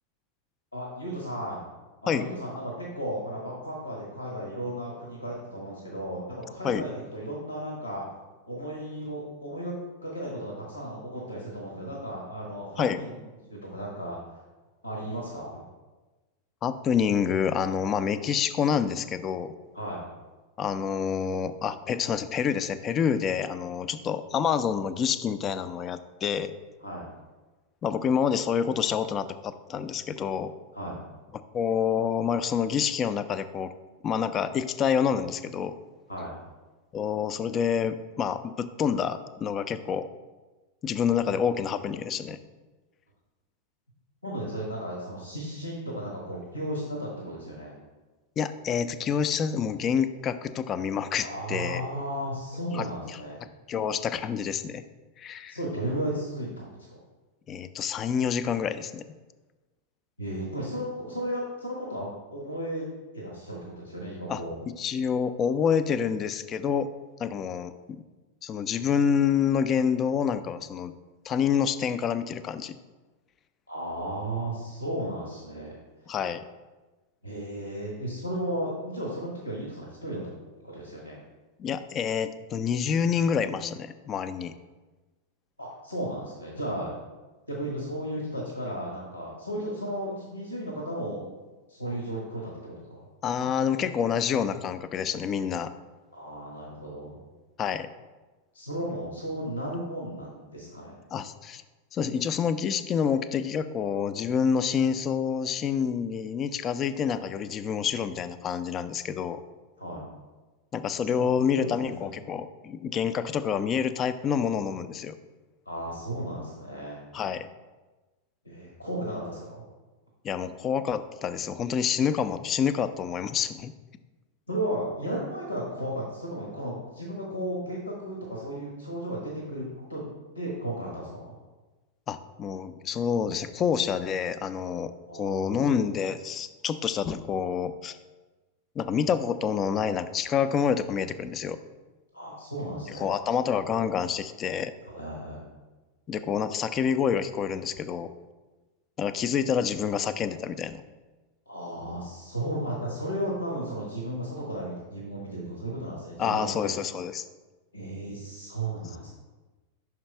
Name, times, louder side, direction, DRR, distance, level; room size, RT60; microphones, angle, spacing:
voice 1, 0.7-1.6 2.0-8.0 8.5-9.8 10.0-13.2 13.5-14.2 14.8-15.6 19.7-20.0 23.8-23.9 26.8-27.0 30.7-31.0 36.1-36.3 44.2-47.8 51.2-53.4 55.5-56.7 60.2-62.9 63.1-64.6 73.7-75.8 77.2-80.2 80.6-81.2 85.6-87.0 87.5-91.2 91.7-92.8 96.1-97.2 98.5-101.0 109.8-110.0 111.0-111.9 115.7-117.0 118.4-119.6 124.5-131.3 135.1-135.7 142.1-143.1 144.8-145.4 151.5-156.8 157.7-159.1, right 1 dB, 85° left, -2 dB, 1.1 m, -34 dB
voice 2, 16.6-19.5 20.6-26.5 27.8-30.5 31.5-33.7 34.0-35.7 36.9-40.1 40.8-42.4 48.4-51.8 52.7-53.2 53.7-54.8 55.2-55.6 57.5-59.0 64.3-64.4 64.8-66.9 67.2-68.0 68.4-70.9 71.2-72.7 76.1-76.4 81.6-84.5 93.2-95.7 97.6-97.9 101.1-101.6 101.9-109.4 110.7-115.1 117.1-117.5 120.2-123.7 132.1-134.9 135.2-138.0 138.8-141.6 142.9-144.7 146.1-148.1 149.0-150.8 156.2-157.2, left 7 dB, 30° left, 12 dB, 0.4 m, -27 dB
5.8 x 4.7 x 4.4 m, 1.2 s
figure-of-eight pair, 90°, 0 cm